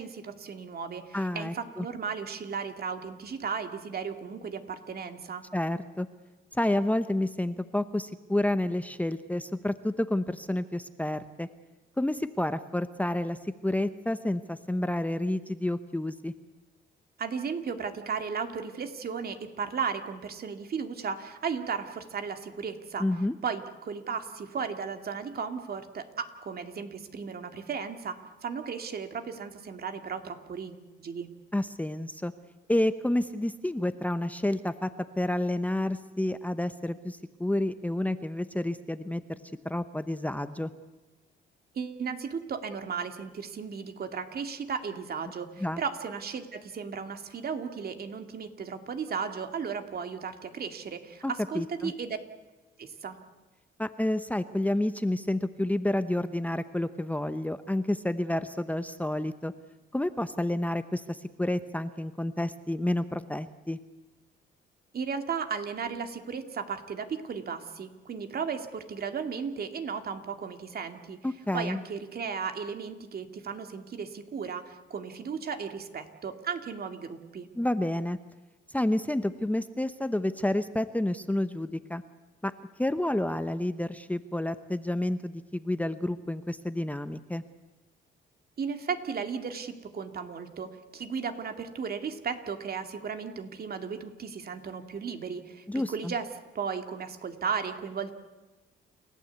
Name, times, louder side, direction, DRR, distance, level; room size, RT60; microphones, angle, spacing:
voice 1, 0.0-5.4 17.2-23.1 23.4-31.3 41.7-52.2 52.8-53.2 64.9-71.2 71.5-77.5 88.6-96.3 96.5-98.1, right 6 dB, 50° right, 7 dB, 2.3 m, -35 dB
voice 2, 1.1-1.9 5.5-6.1 6.5-11.5 12.0-16.3 23.0-23.3 31.5-32.3 32.7-34.9 35.2-39.2 39.6-40.7 45.6-45.8 51.2-51.9 53.8-59.5 59.9-63.8 71.2-71.8 77.6-78.2 78.7-82.0 82.4-82.5 82.8-87.4 95.7-96.1, left 1 dB, 5° left, 11 dB, 0.9 m, -29 dB
29.0 x 15.0 x 8.2 m, 1.1 s
cardioid pair, 90°, 20 cm